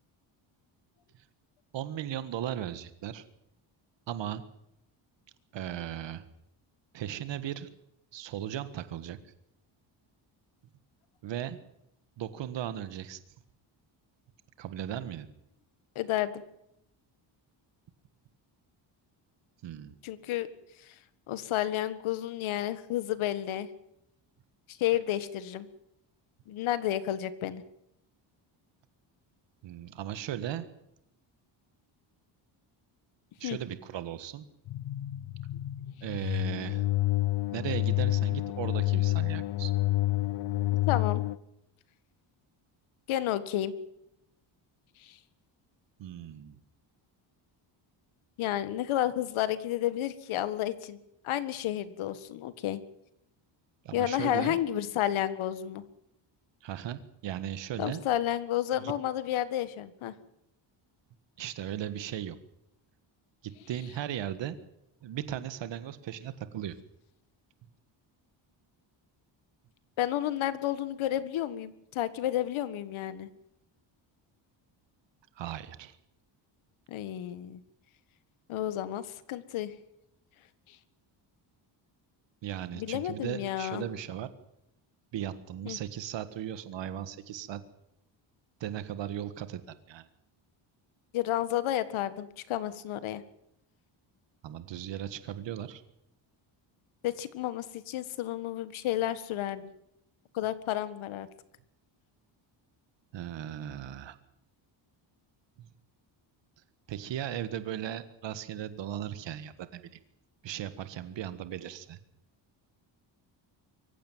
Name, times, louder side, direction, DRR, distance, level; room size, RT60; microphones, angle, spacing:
voice 1, 1.7-3.2 4.1-4.4 5.5-6.2 6.9-7.7 8.1-9.3 11.2-11.6 12.2-13.2 14.6-15.3 19.6-19.9 29.6-30.7 33.4-34.4 36.0-36.9 37.5-39.7 46.0-46.6 53.8-54.6 56.6-58.0 58.8-58.9 61.4-62.4 63.4-64.6 65.0-66.8 75.3-76.0 82.4-84.3 85.1-87.6 88.6-90.1 94.4-95.8 103.1-104.2 105.6-105.7 106.9-110.0 110.4-112.0, right 11 dB, 65° right, 12 dB, 1.7 m, -37 dB
voice 2, 16.0-16.4 20.0-20.5 20.8-21.0 21.3-23.7 24.7-25.7 26.5-27.6 33.4-33.6 40.9-41.2 43.1-43.8 45.0-45.2 48.4-51.0 51.2-52.8 53.9-55.8 57.8-60.1 70.0-73.3 76.9-77.6 78.5-79.7 80.7-80.8 82.7-83.8 85.7-85.8 91.1-93.2 97.0-99.7 100.3-101.3, left 12 dB, 85° left, 14 dB, 1.8 m, -31 dB
sound 1, 34.7-41.4, left 17 dB, 65° left, 0.8 m, -29 dB
24.0 x 15.5 x 9.2 m, 0.81 s
cardioid pair, 145°, 47 cm